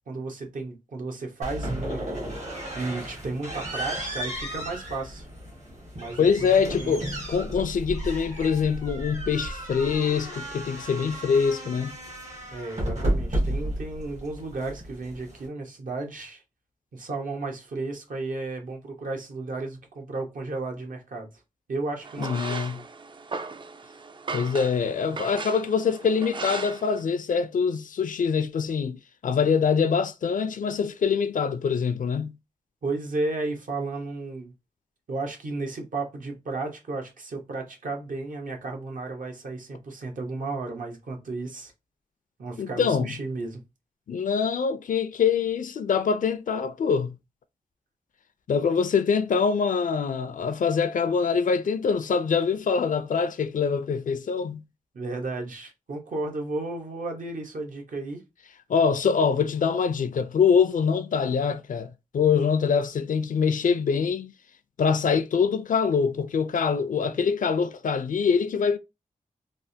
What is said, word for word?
quando você tem, quando você faz e tipo, tem muita prática, aí fica mais fácil. Mas pois é, tipo, con conseguir também, por exemplo, um peixe fresco, porque tem que ser bem fresco, né? É, exatamente. Tem, tem alguns lugares que vende aqui na minha cidade, um salmão mais fresco, aí é bom procurar esses lugares do que comprar o congelado de mercado. Eu acho que não. Uhum. Pois é, acaba que você fica limitado a fazer certos sushis, né? Tipo assim, a variedade é bastante, mas você fica limitado, por exemplo, né? Pois é, aí falando, eu acho que nesse papo de prática, eu acho que se eu praticar bem, a minha carbonara vai sair cem por cento alguma hora, mas enquanto isso, vamos ficar no Então, sushi mesmo. não, que que é isso? Dá pra tentar, pô. Dá pra você tentar uma a fazer a carbonara e vai tentando, sabe? Já ouviu falar da prática que leva à perfeição? Verdade. Concordo, eu vou, vou aderir sua dica aí. Ó, só, ó, vou te dar uma dica. Pro ovo não talhar, cara, pro ovo não talhar, você tem que mexer bem pra sair todo o calor, porque o calor, aquele calor que tá ali, ele que vai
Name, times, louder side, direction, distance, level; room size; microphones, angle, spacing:
voice 1, 0.1-5.3 6.0-7.0 12.5-16.4 16.9-21.3 21.7-22.8 32.8-34.5 35.1-41.7 42.4-43.6 54.9-58.2, right 3 dB, 70° right, 1.0 m, -33 dB
sound 1, 1.4-15.5, right 1 dB, 55° right, 1.2 m, -33 dB
voice 2, 6.2-12.0 22.2-22.8 24.3-32.3 42.6-43.1 44.1-47.1 48.5-54.6 58.7-64.3 64.8-68.8, left 6 dB, 70° left, 0.4 m, -24 dB
sound 2, 22.0-27.0, right 4 dB, 35° right, 0.4 m, -37 dB
3.3 x 2.1 x 2.7 m
cardioid pair, 70°, 14 cm